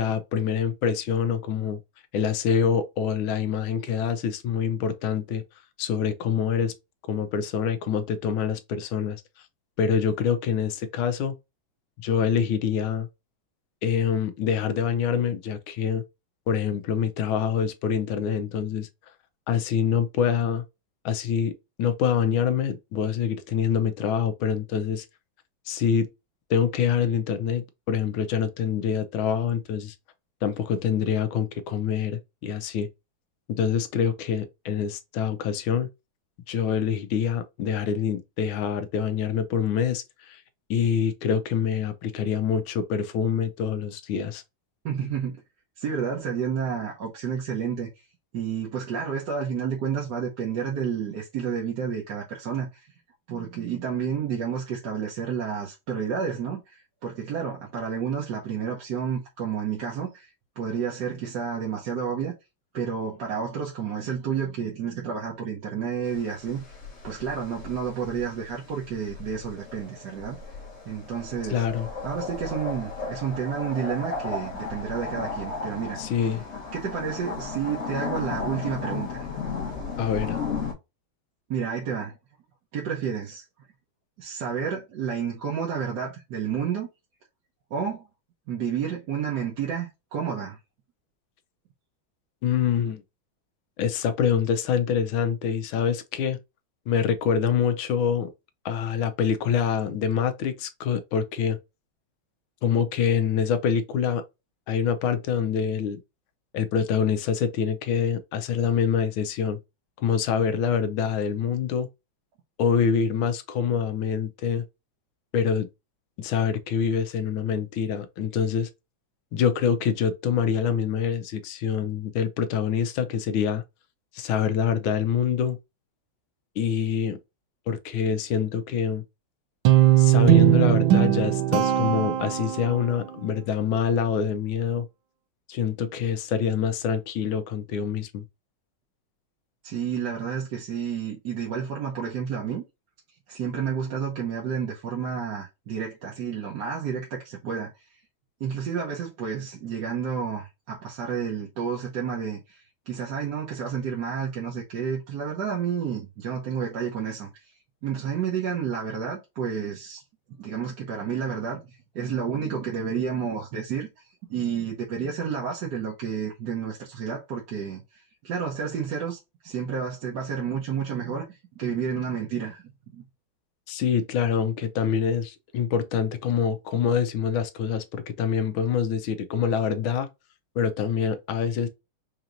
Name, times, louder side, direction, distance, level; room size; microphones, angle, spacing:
voice 1, 0.0-1.8 2.1-5.4 5.8-6.7 7.1-9.2 9.8-11.3 12.0-13.1 13.8-16.0 16.5-18.9 19.5-20.6 21.0-21.5 21.8-25.0 25.7-26.1 26.5-29.9 30.4-32.9 33.5-35.9 36.5-40.4 40.7-44.4 71.5-71.9 76.0-76.4 80.0-80.4 92.4-93.0 93.8-96.4 96.9-98.3 98.6-101.6 102.6-104.2 104.7-106.0 106.5-109.6 110.0-111.9 112.6-114.6 115.3-115.7 116.2-118.7 119.3-123.6 124.1-125.6 126.6-127.2 127.7-129.0 130.0-134.9 135.5-138.2 173.7-180.1 180.6-181.7, left 7 dB, 85° left, 1.4 m, -25 dB
voice 2, 44.8-45.4 45.8-47.9 48.3-52.9 53.3-62.3 62.7-66.6 67.0-70.4 70.8-71.6 72.0-76.0 76.7-79.3 81.5-82.2 82.7-83.4 84.2-86.9 87.7-88.1 88.5-90.6 139.6-142.6 143.3-148.0 148.4-157.5 157.8-160.0 160.4-163.9 164.3-173.0, right 7 dB, 60° right, 1.4 m, -30 dB
sound 1, 66.1-80.7, left 4 dB, 40° left, 1.2 m, -35 dB
Guitar, 129.7-132.9, right 13 dB, 80° right, 1.5 m, -19 dB
4.9 x 2.8 x 2.5 m
omnidirectional pair, 2.2 m